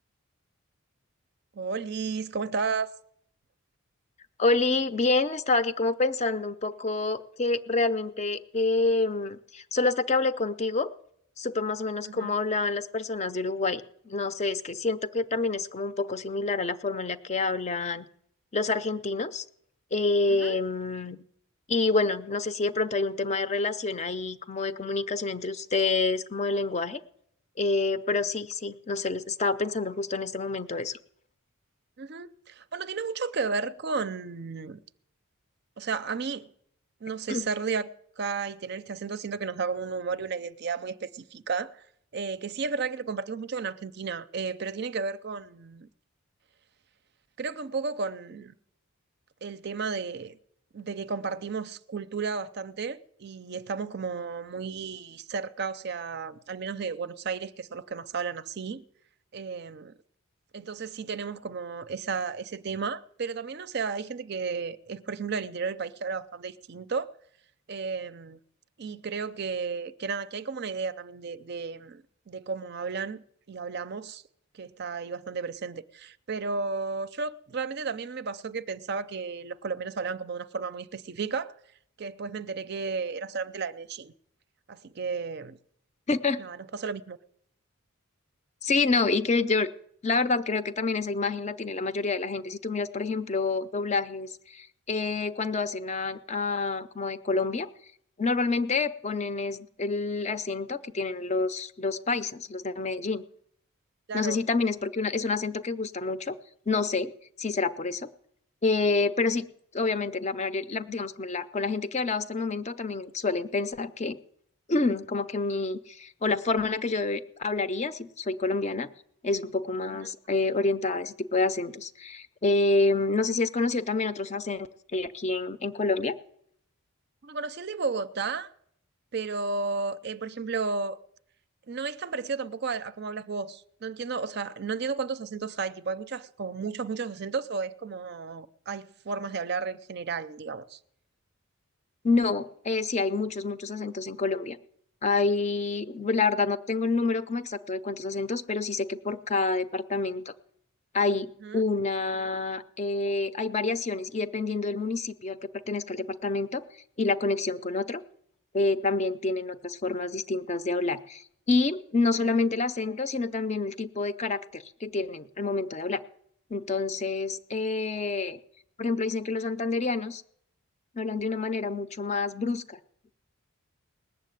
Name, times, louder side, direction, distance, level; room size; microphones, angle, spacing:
voice 1, 1.5-2.9 12.1-12.3 20.3-20.6 32.0-34.8 35.8-36.5 37.0-37.9 38.2-41.8 42.1-45.9 47.4-48.5 49.4-50.4 50.7-58.8 59.3-59.9 60.5-67.1 67.7-68.4 68.8-74.2 74.5-81.5 82.0-84.1 84.7-85.6 86.4-87.2 104.1-104.4 120.0-120.1 127.2-128.5 129.1-131.0 131.7-140.8 151.4-151.6 152.3-152.4 162.2-162.3, right 4 dB, 50° right, 0.5 m, -33 dB
voice 2, 4.4-10.9 11.4-18.0 18.5-19.4 19.9-21.2 21.7-27.0 27.6-31.0 37.3-37.5 86.1-86.4 88.6-89.7 90.0-97.7 98.2-103.2 104.1-106.4 106.7-107.1 107.4-108.1 108.6-109.5 109.7-114.2 114.7-118.9 119.2-126.2 142.0-144.6 145.0-150.3 150.9-155.4 155.7-156.6 157.0-158.0 158.5-166.0 166.5-168.4 168.8-170.2 171.0-172.8, left 3 dB, 30° left, 0.5 m, -28 dB
19.0 x 7.4 x 9.0 m
head